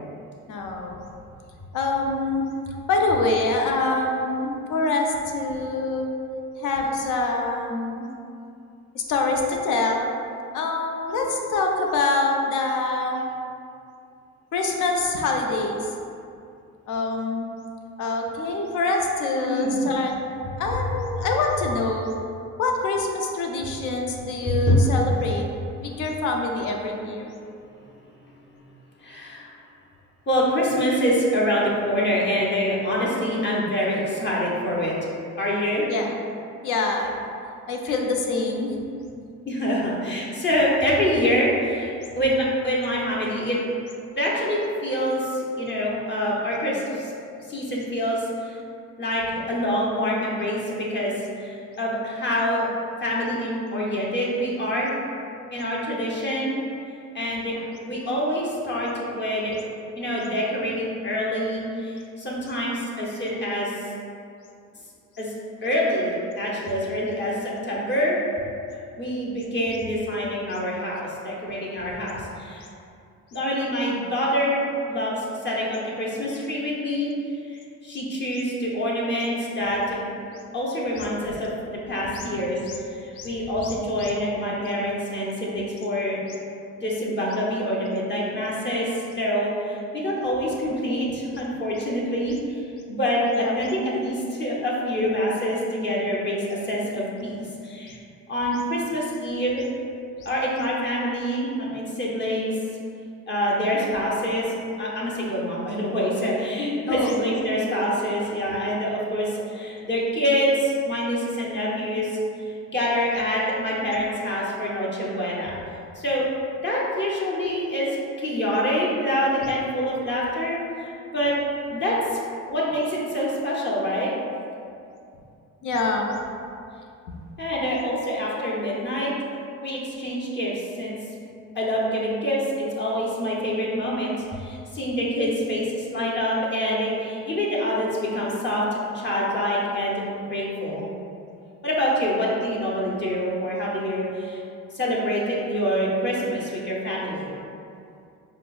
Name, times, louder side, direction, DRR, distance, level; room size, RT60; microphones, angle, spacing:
voice 1, 0.5-1.0 1.7-2.5 2.9-6.1 6.6-8.1 8.9-10.1 10.5-13.2 14.5-15.8 16.9-17.5 18.0-20.1 20.6-22.1 22.6-25.5 25.8-27.3 35.9-36.2 36.6-37.1 37.7-38.8 57.5-57.7 82.1-82.2 83.2-83.3 83.6-83.7 84.0-84.1 93.3-93.7 106.9-107.2 125.6-126.1, left 3 dB, 80° left, 2 dB, 0.5 m, -25 dB
voice 2, 19.4-19.9 24.4-24.8 29.0-29.5 30.3-35.0 35.4-35.8 37.8-37.9 39.4-43.6 44.1-47.1 47.5-48.6 49.0-52.7 53.0-54.9 55.5-56.5 57.1-57.5 57.8-59.6 60.0-63.7 65.2-65.3 65.6-68.2 69.0-72.7 73.3-77.1 77.4-80.0 80.5-82.6 82.9-86.2 86.8-97.4 97.6-98.0 98.3-99.6 100.2-102.5 103.3-104.5 104.8-112.1 112.5-115.6 115.9-116.2 116.6-121.3 121.7-122.2 122.5-124.1 127.4-129.1 129.6-131.0 131.5-140.0 140.3-140.9 141.6-144.4 144.7-147.2, equal, 35° left, -4 dB, 0.8 m, -26 dB
5.1 x 2.0 x 2.4 m, 2.5 s
cardioid pair, 90°, 30 cm